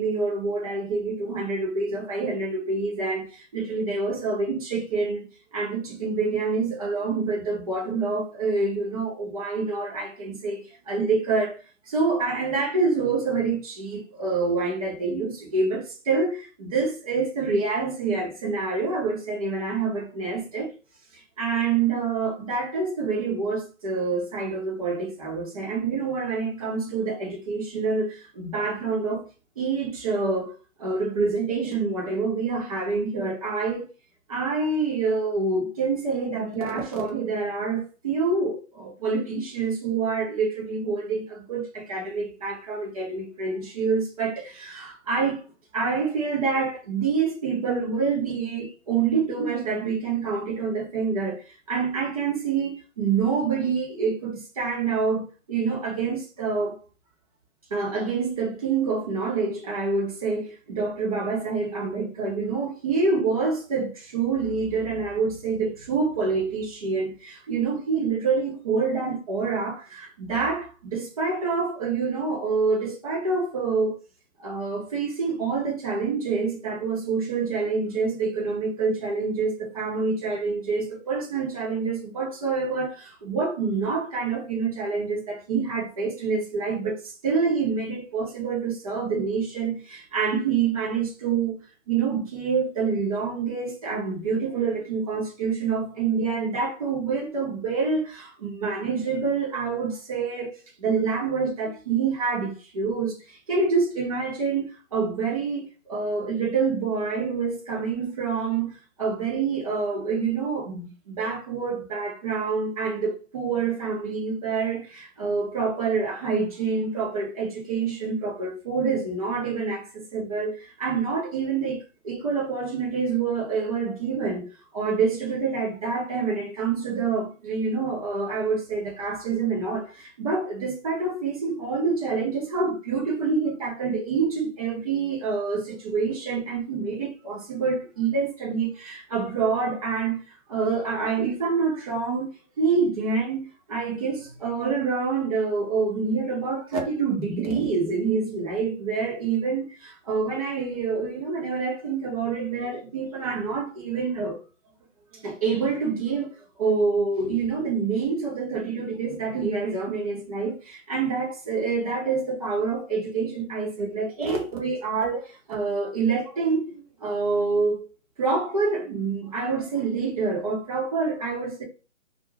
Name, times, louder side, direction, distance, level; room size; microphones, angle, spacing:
voice 1, 0.0-5.3 5.5-20.7 21.1-29.2 29.6-33.9 34.3-45.4 45.7-56.8 57.7-73.9 74.4-100.5 100.8-124.4 124.7-140.2 140.5-142.3 142.6-154.4 155.1-156.3 156.6-167.9 168.2-171.6, right 4 dB, 25° right, 0.7 m, -27 dB
2.4 x 2.0 x 3.0 m
hypercardioid pair, 150°, 41 cm